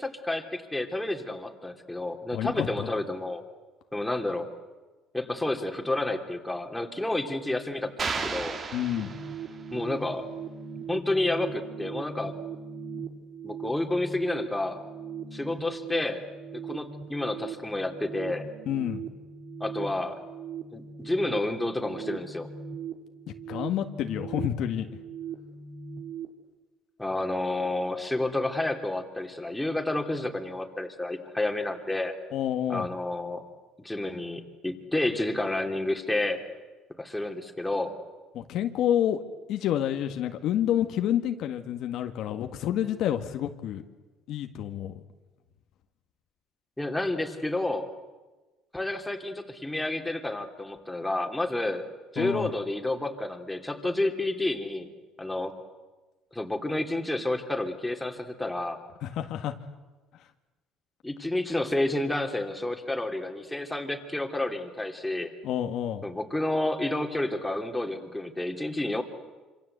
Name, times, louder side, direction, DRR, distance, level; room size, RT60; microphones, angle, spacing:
voice 1, 0.0-3.4 3.9-4.5 5.1-8.5 9.7-10.3 10.9-12.3 13.4-14.8 15.3-16.2 16.5-18.4 19.6-20.2 20.7-22.5 27.0-32.1 32.7-33.4 33.8-36.4 37.0-37.9 46.8-47.9 48.7-51.8 52.1-54.9 55.2-55.5 56.3-58.8 61.0-65.3 66.0-69.0, left 2 dB, 5° left, 3 dB, 3.0 m, -30 dB
voice 2, 2.3-2.9 8.7-9.1 18.7-19.0 23.5-24.9 32.3-32.9 38.3-39.2 39.5-43.8 44.3-44.9 52.2-52.5 59.0-59.5 65.4-66.0, left 10 dB, 65° left, 6 dB, 1.7 m, -28 dB
sound 1, 8.0-9.7, right 4 dB, 35° right, 2.8 m, -33 dB
HV-pacing-down en out, 9.0-26.3, right 6 dB, 65° right, 3.5 m, -40 dB
26.5 x 26.0 x 8.1 m, 1.2 s
cardioid pair, 110°, 0 cm